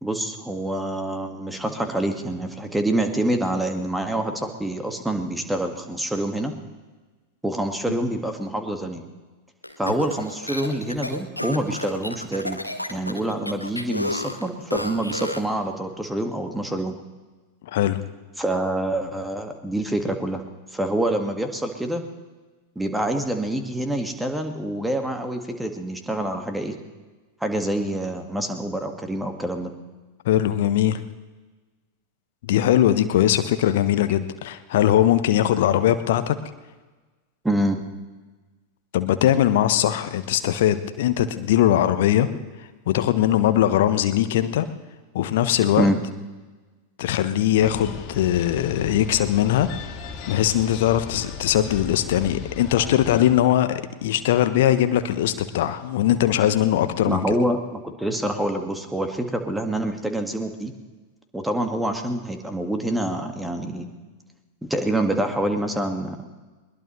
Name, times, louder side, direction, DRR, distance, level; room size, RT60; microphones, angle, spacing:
voice 1, 0.0-6.5 7.4-9.0 9.8-12.6 12.9-17.0 18.4-20.4 20.7-22.0 22.8-26.8 27.4-29.7 37.4-37.8 45.8-46.0 57.1-60.7 61.3-63.9 64.7-66.2, right 1 dB, 5° right, 6 dB, 1.8 m, -26 dB
sound 1, 9.6-15.5, left 1 dB, 85° left, 1.1 m, -31 dB
voice 2, 17.6-18.0 30.2-31.0 32.4-36.3 38.9-42.3 42.9-44.7 45.1-45.9 47.0-49.7 50.3-57.2, left 12 dB, 55° left, 11 dB, 0.9 m, -20 dB
sound 2, 47.5-53.3, left 5 dB, 40° left, 2.5 m, -37 dB
21.0 x 21.0 x 3.2 m, 1.3 s
figure-of-eight pair, 90°, 0 cm